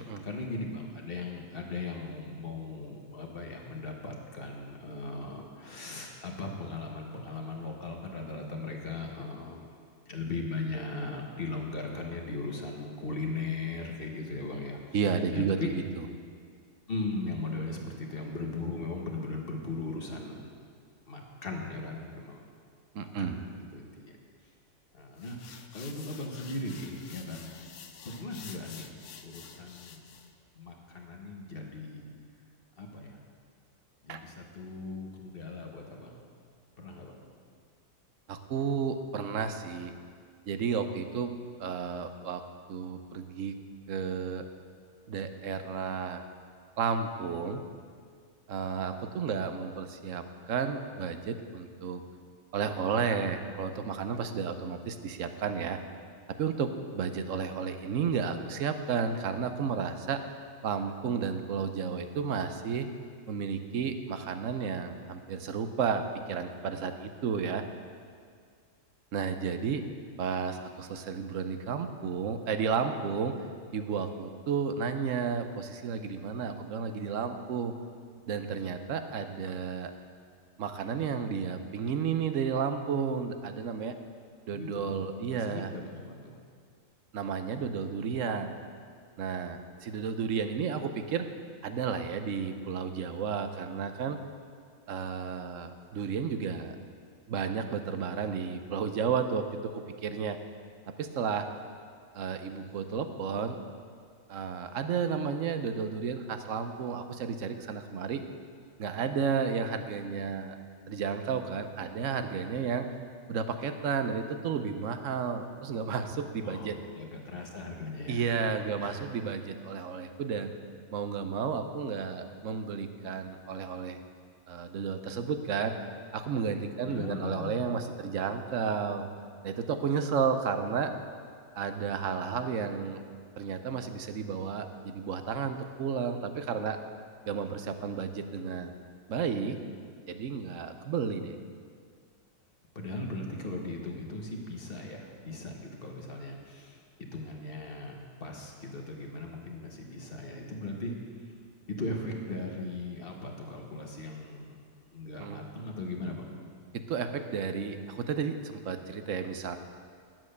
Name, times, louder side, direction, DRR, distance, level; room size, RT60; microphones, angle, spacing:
voice 1, 0.0-9.6 10.1-14.8 15.3-15.7 16.9-20.4 21.1-22.4 23.0-24.2 24.9-25.4 25.7-27.5 28.0-28.9 29.2-30.0 30.6-32.0 32.8-33.2 34.0-36.3 36.8-37.2 84.5-84.9 85.3-86.3 116.4-118.2 118.8-119.1 126.8-127.7 142.7-146.8 147.1-150.9 151.7-154.6 154.9-156.3, left 3 dB, 45° left, 1 dB, 1.4 m, -38 dB
voice 2, 14.9-16.0 22.9-23.4 34.1-34.2 38.3-39.9 40.5-41.3 41.6-42.4 42.7-43.6 43.9-44.5 45.1-46.2 46.8-47.6 48.5-52.0 52.5-55.8 56.3-60.2 60.6-62.9 63.3-67.6 69.1-69.8 70.2-73.3 73.7-77.7 78.3-79.9 80.6-84.0 84.5-85.7 87.1-88.6 89.2-91.3 91.6-94.2 94.9-96.8 97.3-100.4 100.9-101.5 102.1-103.6 104.3-108.2 108.8-110.5 110.9-112.9 113.3-116.8 118.1-120.5 120.9-124.0 124.5-125.7 126.1-129.1 129.4-130.9 131.6-133.0 133.4-136.8 137.3-138.8 139.1-139.6 140.1-141.4 155.2-155.4 156.7-159.6, right 6 dB, 70° right, 8 dB, 1.1 m, -32 dB
sound 1, 25.2-30.3, left 7 dB, 65° left, 1.0 m, -49 dB
10.5 x 7.5 x 6.6 m, 2.1 s
omnidirectional pair, 1.4 m